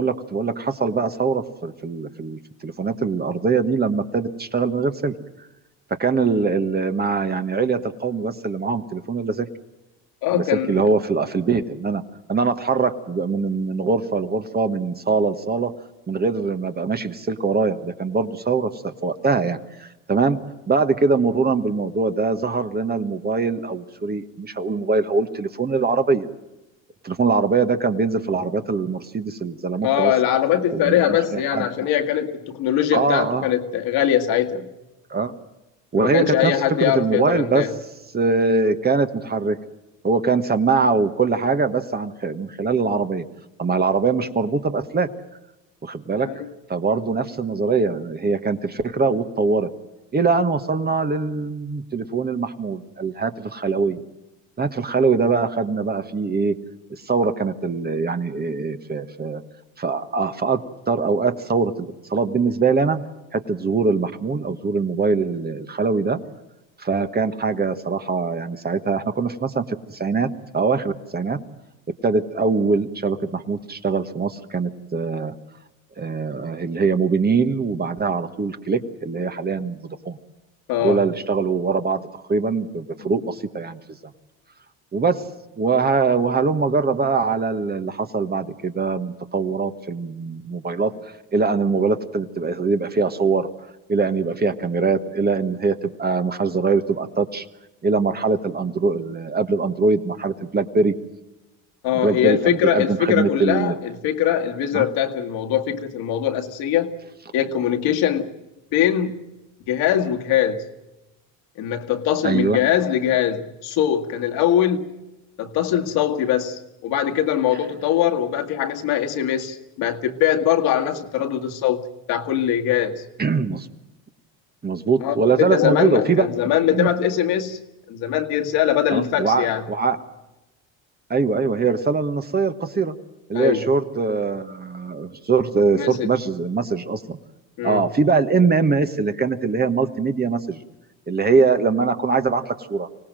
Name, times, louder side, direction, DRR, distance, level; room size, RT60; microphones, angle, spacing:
voice 1, 0.0-5.1 5.9-9.5 10.3-12.0 12.3-15.7 16.1-20.4 20.7-26.3 27.0-30.1 30.7-31.7 32.9-33.5 35.1-35.3 35.9-37.6 38.1-39.6 40.0-43.2 43.6-45.1 45.8-46.3 46.7-49.7 50.1-54.0 54.6-56.6 56.9-59.4 59.8-63.0 63.3-66.2 66.8-71.4 72.0-75.3 76.0-80.2 80.8-84.1 84.9-85.2 85.6-90.9 91.3-93.5 93.9-97.4 97.8-100.9 101.9-103.7 104.7-104.9 112.2-112.6 123.2-123.7 124.6-126.3 126.7-126.9 128.9-130.0 131.1-132.9 133.3-137.0 137.6-140.6 141.1-142.9, right 4 dB, 25° right, 9 dB, 1.4 m, -22 dB
voice 2, 10.2-10.9 29.8-34.7 36.0-37.7 46.2-46.5 80.7-81.0 101.8-106.9 107.3-108.3 108.7-109.2 109.7-110.6 111.6-115.0 115.4-123.0 125.0-127.6 127.9-129.6 133.3-133.7 135.8-136.1 137.6-137.8, left 10 dB, 70° left, 3 dB, 2.1 m, -22 dB
25.0 x 18.0 x 7.6 m, 0.99 s
supercardioid pair, 100°, 38 cm